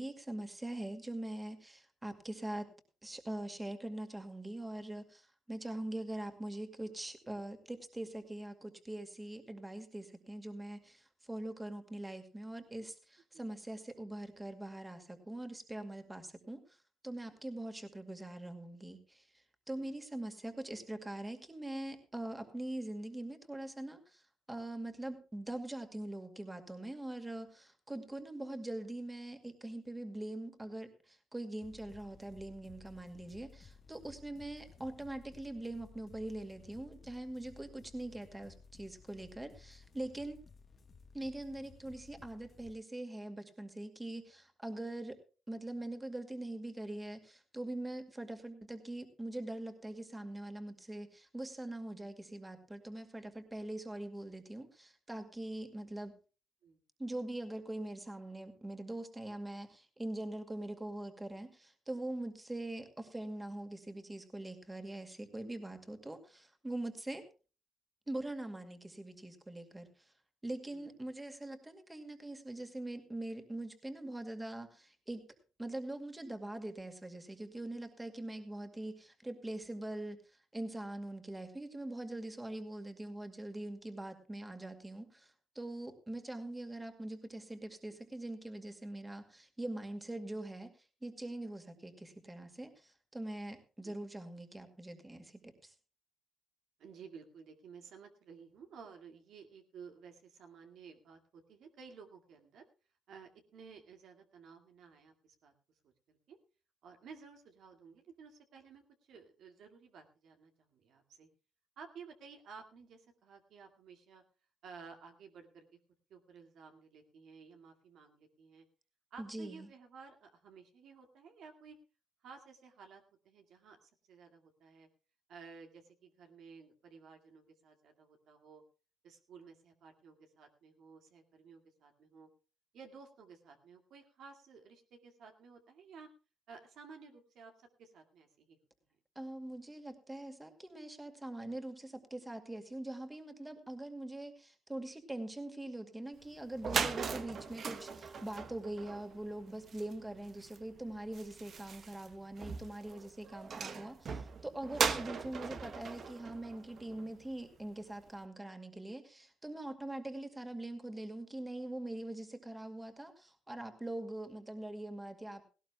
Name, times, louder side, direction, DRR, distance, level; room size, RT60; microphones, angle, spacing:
voice 1, 0.0-2.7 3.0-16.6 17.0-19.3 19.7-24.2 24.5-40.4 41.1-45.2 45.5-56.2 57.0-67.3 68.1-69.9 70.4-75.3 75.6-80.2 80.5-90.7 91.0-95.7 119.2-119.7 139.2-165.4, right 1 dB, 15° right, 6 dB, 2.2 m, -43 dB
sound 1, 31.6-42.7, left 5 dB, 40° left, 1.4 m, -58 dB
voice 2, 96.8-102.7 103.1-105.5 105.8-106.4 106.8-108.8 109.1-111.3 111.8-114.2 114.6-115.7 116.1-118.6 119.1-121.8 122.2-124.9 125.3-128.6 129.0-132.3 132.7-136.1 136.5-138.6, right 5 dB, 75° right, 4 dB, 2.1 m, -55 dB
sound 2, 146.2-146.3 146.5-157.3, right 6 dB, 55° right, 1.0 m, -39 dB
18.0 x 16.5 x 2.3 m, 0.35 s
cardioid pair, 90°, 0 cm